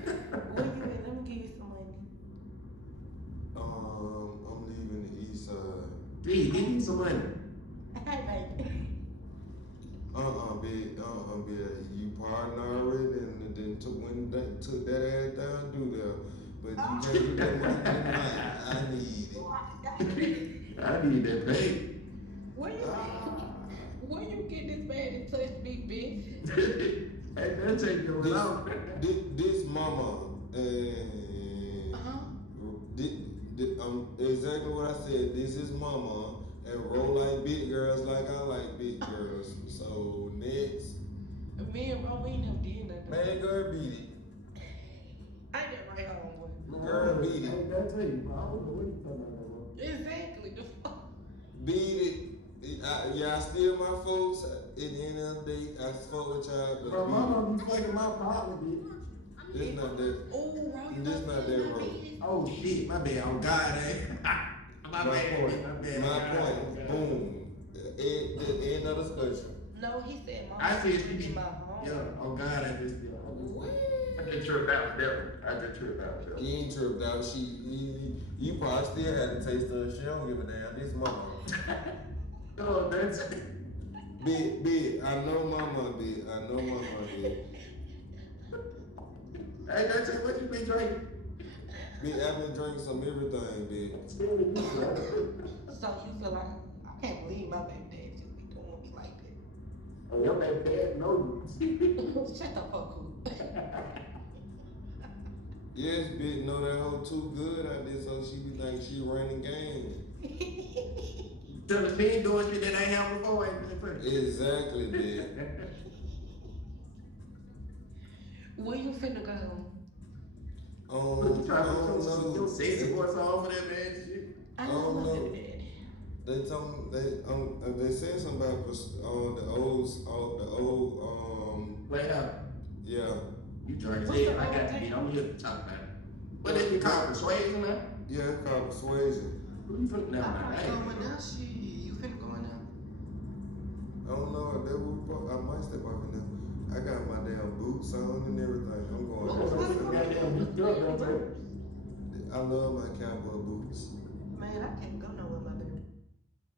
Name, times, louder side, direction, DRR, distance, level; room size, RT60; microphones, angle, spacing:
voice 1, 0.5-2.0 6.5-6.8 7.9-8.9 16.8-17.3 19.3-20.4 20.8-20.9 22.6-23.2 23.7-26.4 31.9-32.3 36.9-37.0 39.0-39.2 41.6-43.3 44.5-45.2 45.5-46.6 49.7-51.0 59.6-59.7 60.3-62.1 68.4-68.5 69.7-72.2 81.2-81.7 82.4-82.5 83.9-84.3 86.6-88.5 89.6-89.7 91.4-92.3 94.6-95.1 95.7-99.1 102.1-103.4 105.0-105.1 110.2-111.5 115.6-116.6 118.0-119.7 124.6-126.0 134.0-135.1 140.2-142.6 149.2-151.2 154.3-155.8, right 2 dB, 50° right, 3 dB, 0.5 m, -40 dB
voice 2, 1.1-19.6 20.2-25.6 25.8-26.6 27.0-45.5 46.4-50.0 51.4-60.4 60.9-64.3 64.8-69.8 70.4-70.6 71.5-71.6 71.9-74.9 75.7-87.3 87.8-90.1 90.6-90.9 91.2-94.8 95.3-95.8 96.3-100.2 101.2-101.6 103.8-110.2 111.5-111.6 111.9-112.2 113.5-118.9 119.4-123.0 124.0-132.0 132.3-134.4 134.9-137.4 137.7-155.8, left 1 dB, 55° left, 2 dB, 0.6 m, -36 dB
voice 3, 6.2-7.3 17.4-18.5 20.0-20.3 20.8-21.8 26.4-26.9 27.4-29.0 46.7-49.6 56.9-58.8 62.2-64.4 64.8-67.0 70.6-71.4 71.8-73.5 74.2-76.4 81.5-81.9 82.6-83.3 89.3-91.0 94.2-95.2 100.1-101.9 103.5-103.9 111.7-114.0 114.9-115.7 121.2-124.2 131.9-132.3 133.6-135.8 136.4-137.8 139.7-141.1 149.2-151.2, left 1 dB, 90° left, 1 dB, 0.8 m, -31 dB
6.7 x 2.4 x 2.5 m, 0.80 s
head